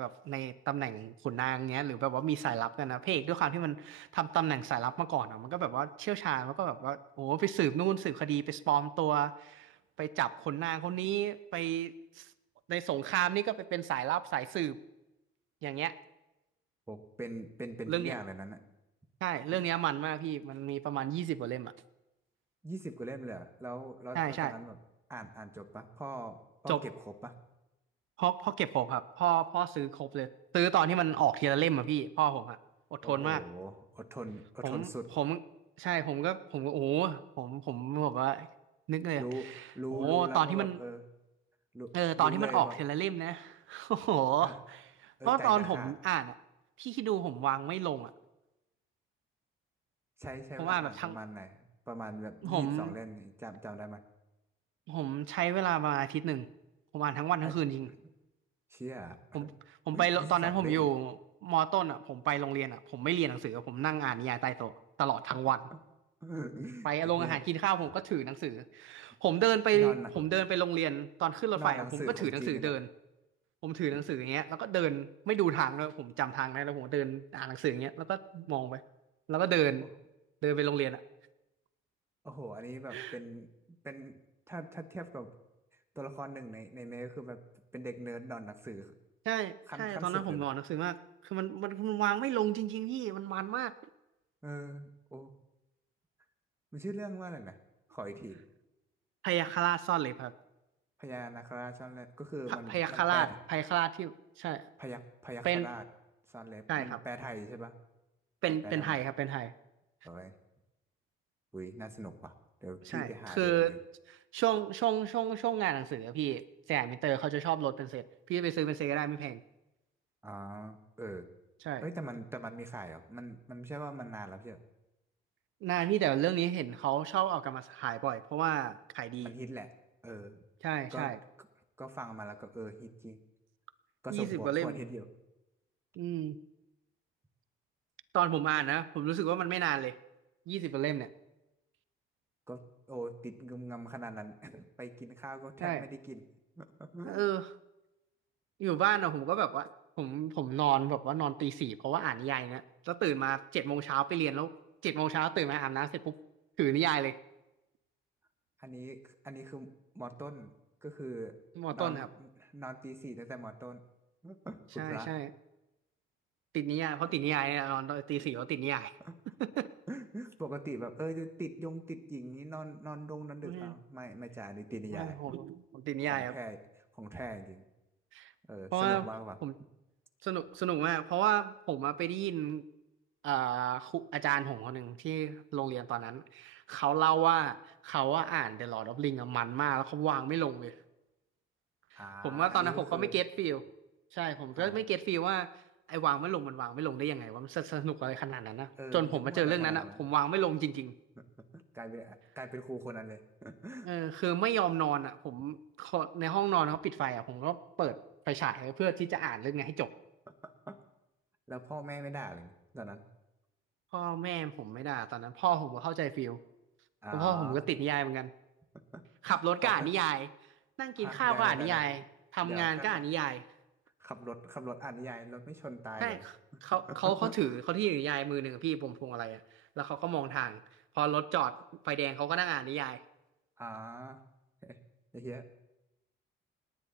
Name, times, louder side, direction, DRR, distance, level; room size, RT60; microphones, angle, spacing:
voice 1, 0.0-9.7 10.0-12.3 12.7-14.8 15.6-15.9 17.9-18.1 19.2-21.7 24.1-24.5 26.7-26.8 28.2-32.6 32.9-33.4 34.6-34.9 35.2-35.4 35.8-38.5 38.9-39.2 39.9-40.8 41.9-46.3 46.8-48.1 50.6-51.2 52.4-52.9 54.9-56.5 56.9-57.9 59.3-59.5 59.9-61.1 61.4-64.7 65.0-65.6 66.8-72.9 73.6-78.8 79.3-79.9 80.4-81.0 82.9-83.1 89.3-91.0 91.2-93.7 99.2-100.3 102.7-104.6 105.4-105.7 106.7-107.0 108.4-109.5 112.9-113.7 114.3-116.4 116.7-118.0 118.3-119.4 121.7-121.8 125.6-129.3 130.6-131.2 134.1-134.7 136.0-136.4 138.1-139.9 140.5-141.1 145.6-145.8 147.0-147.5 148.6-149.7 150.0-154.5 154.8-156.1 156.6-157.2 161.6-162.1 164.8-165.3 166.5-168.9 169.4-169.7 173.4-173.7 174.9-176.3 178.1-178.3 178.7-179.1 179.4-179.5 180.2-182.6 183.2-187.6 187.8-190.7 192.2-193.6 194.1-195.5 195.9-200.9 203.8-208.0 208.3-209.9 213.9-216.4 217.1-218.3 219.2-220.3 220.8-222.0 222.3-223.4 226.0-226.2 226.6-229.4 229.8-230.6 231.0-231.6 231.8-233.0, right 13 dB, 80° right, 17 dB, 0.7 m, -31 dB
voice 2, 16.9-18.6 22.6-24.8 25.1-26.4 26.6-27.3 33.0-35.1 39.2-39.5 39.8-41.1 41.7-42.8 44.4-44.6 45.2-45.9 50.2-54.0 57.4-57.5 58.7-59.5 59.9-60.9 66.2-67.4 67.8-67.9 69.3-70.1 71.5-72.7 73.9-74.0 82.2-83.5 83.8-84.2 84.5-85.3 86.0-87.4 87.7-88.9 89.7-90.5 94.4-95.4 96.7-97.6 97.9-98.4 101.0-103.4 104.8-105.8 106.3-107.7 108.6-109.0 110.0-110.3 111.5-112.3 112.6-113.8 120.2-121.3 121.8-124.6 129.2-129.7 130.0-130.4 130.9-131.1 131.4-131.5 131.8-133.2 134.0-135.1 142.5-146.2 146.6-147.2 158.6-159.7 160.0-160.5 160.8-161.4 161.7-163.8 164.2-165.1 169.0-169.4 169.9-175.2 176.0-177.6 178.5-179.4 192.0-193.2 194.5-194.8 198.8-200.0 201.5-203.9 210.4-210.8 211.5-213.0 217.0-217.6 218.9-219.0 219.3-219.9 221.0-221.8 222.4-223.0 224.0-226.3 226.5-226.6 227.0-227.6 233.6-234.2 234.6-234.8 235.1-235.5, right 2 dB, 10° right, 7 dB, 1.7 m, -43 dB
29.0 x 10.5 x 4.3 m, 0.95 s
cardioid pair, 90°, 20 cm